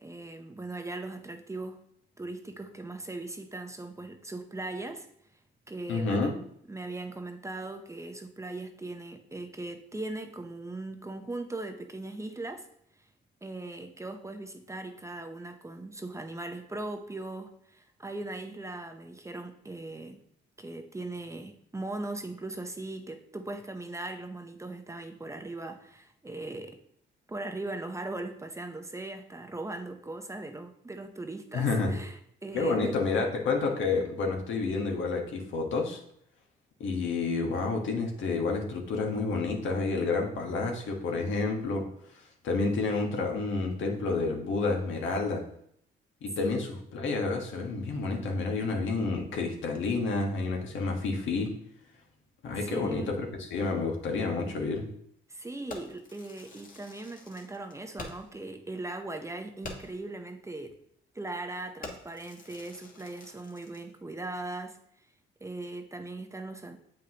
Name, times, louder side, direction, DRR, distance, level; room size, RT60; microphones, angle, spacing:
voice 1, 0.0-1.8 2.2-5.1 5.7-6.3 6.7-12.7 13.4-20.2 20.6-26.8 27.3-32.9 46.4-46.7 52.6-53.2 55.3-60.7 61.1-64.8 65.4-66.8, right 2 dB, 15° right, 5 dB, 0.7 m, -39 dB
voice 2, 5.9-6.4 31.5-32.0 32.5-36.0 36.8-41.9 42.1-45.4 46.2-51.6 52.4-54.9, left 3 dB, 75° left, 2 dB, 1.4 m, -29 dB
Fireworks, 55.7-58.4 58.8-58.9 59.2-59.3 59.6-60.1 60.7-60.9 61.2-61.5 61.8-63.9, left 2 dB, 45° left, 1.5 m, -46 dB
7.7 x 5.1 x 2.9 m, 0.69 s
cardioid pair, 90°, 20 cm